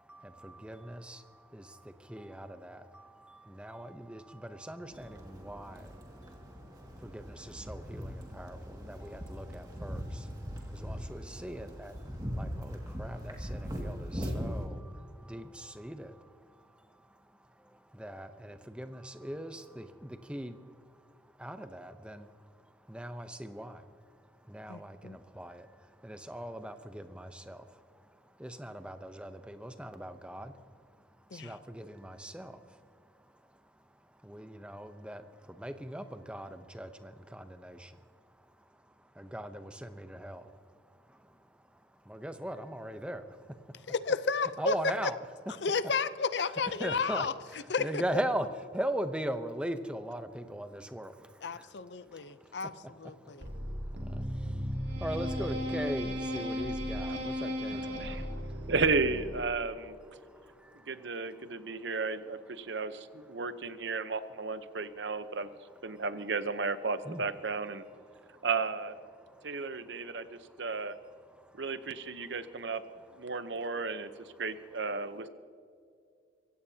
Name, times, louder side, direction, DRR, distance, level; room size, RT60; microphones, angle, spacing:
voice 1, 0.0-43.9 44.6-45.2 46.8-52.7 53.0-58.7 59.5-62.0 62.6-62.8 63.2-63.4 64.4-64.9 65.7-66.0 67.0-67.2 68.1-68.5 69.1-70.9 71.3-71.8 72.2-72.3 73.4-74.5, right 1 dB, 5° right, 9 dB, 0.7 m, -42 dB
sound 1, 4.9-14.7, equal, 20° right, 2.1 m, -40 dB
voice 2, 24.7-25.2 31.3-31.5 43.9-44.7 45.6-47.3 47.7-48.0 51.4-53.5, left 4 dB, 75° left, 14 dB, 0.6 m, -32 dB
sound 2, 53.4-59.7, equal, 65° right, 2.7 m, -35 dB
voice 3, 58.0-60.0 60.9-65.5 65.8-67.8 68.4-69.0 69.4-70.9 71.5-72.8 73.2-74.1 74.4-75.3, right 4 dB, 85° right, 12 dB, 0.9 m, -33 dB
24.0 x 16.0 x 2.8 m, 2.3 s
head